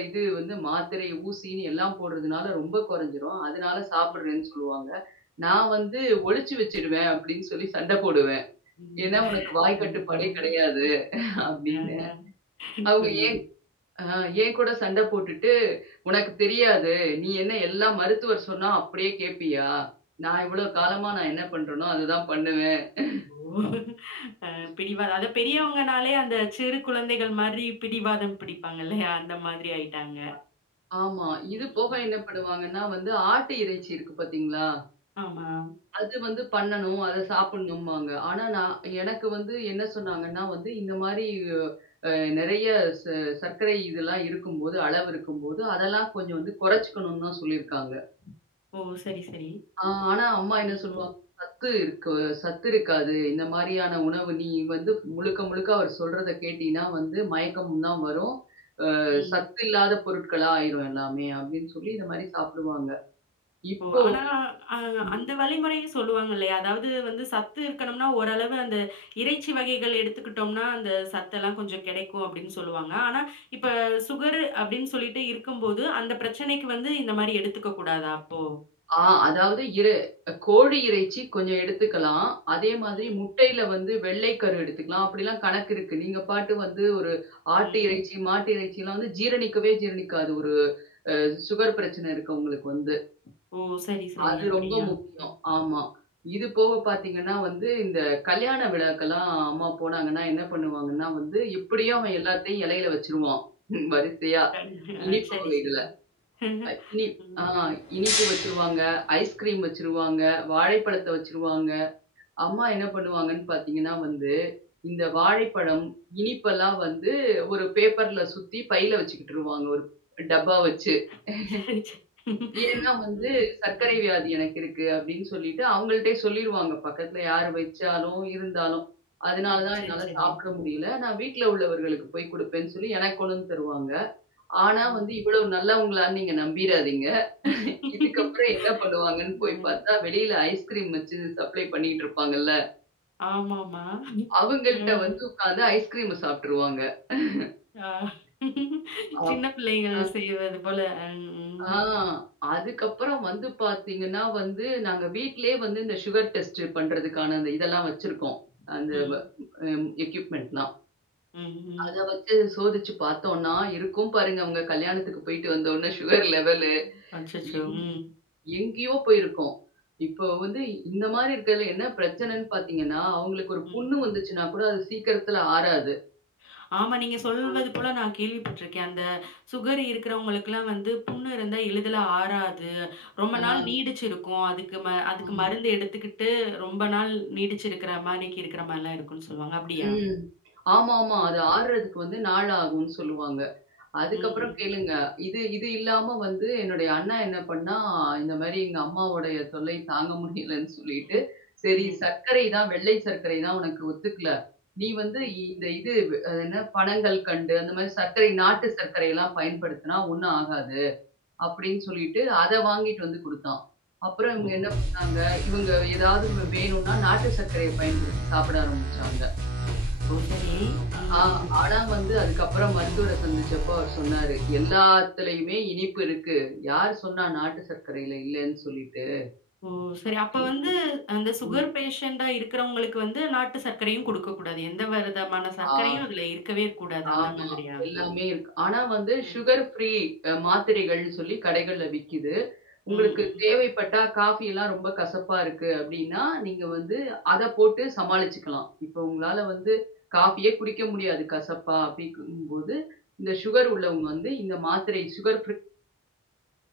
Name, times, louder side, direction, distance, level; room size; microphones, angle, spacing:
voice 1, 0.0-5.0 5.4-8.4 9.0-12.1 12.8-13.4 14.0-19.9 20.2-23.3 30.3-30.4 30.9-34.8 35.9-41.7 42.0-48.0 49.8-51.1 51.4-58.4 58.8-63.0 63.6-64.1 65.0-65.2 78.9-90.7 91.0-93.0 94.2-95.9 96.2-103.4 103.7-104.5 105.0-105.8 106.6-111.9 112.4-114.5 114.8-119.8 120.2-121.0 121.3-121.6 122.5-128.8 129.2-134.1 134.5-137.7 138.4-142.7 144.3-147.5 149.1-149.4 149.9-150.1 151.6-158.3 158.7-159.2 159.6-160.7 161.8-167.8 168.5-169.5 170.0-176.0 177.4-177.6 183.3-183.7 185.1-185.5 189.8-190.2 190.7-193.5 193.9-201.2 201.6-204.4 204.8-210.9 211.4-213.6 214.0-219.3 220.9-227.5 227.9-229.3 230.4-230.8 231.4-231.7 235.6-236.0 237.0-242.5 242.9-248.6 248.9-249.8 250.1-252.8 253.2-255.5, right 1 dB, 70° right, 0.9 m, -26 dB
voice 2, 8.8-10.5 11.7-12.3 12.6-13.4 23.3-30.3 31.5-31.8 35.2-35.7 48.7-49.6 50.6-51.0 59.1-59.4 63.8-78.6 83.0-83.2 87.6-88.0 93.5-94.9 104.5-105.9 106.4-107.5 121.5-122.0 122.3-123.3 129.5-130.3 134.8-135.0 138.0-138.3 138.5-138.9 139.4-139.7 143.2-144.3 144.7-145.2 147.7-151.8 158.9-159.2 161.3-161.9 167.1-168.0 173.7-173.9 176.4-190.0 191.2-191.4 194.1-194.5 201.1-201.2 201.7-202.0 205.2-205.3 214.4-214.7 218.9-219.1 219.7-221.4 229.6-237.8 239.2-239.3 242.9-243.4, left 3 dB, 70° left, 0.6 m, -29 dB
sound 1, 107.5-109.7, left 3 dB, 30° left, 0.7 m, -31 dB
sound 2, 214.7-224.7, right 1 dB, 40° right, 0.6 m, -28 dB
3.0 x 2.1 x 2.8 m
head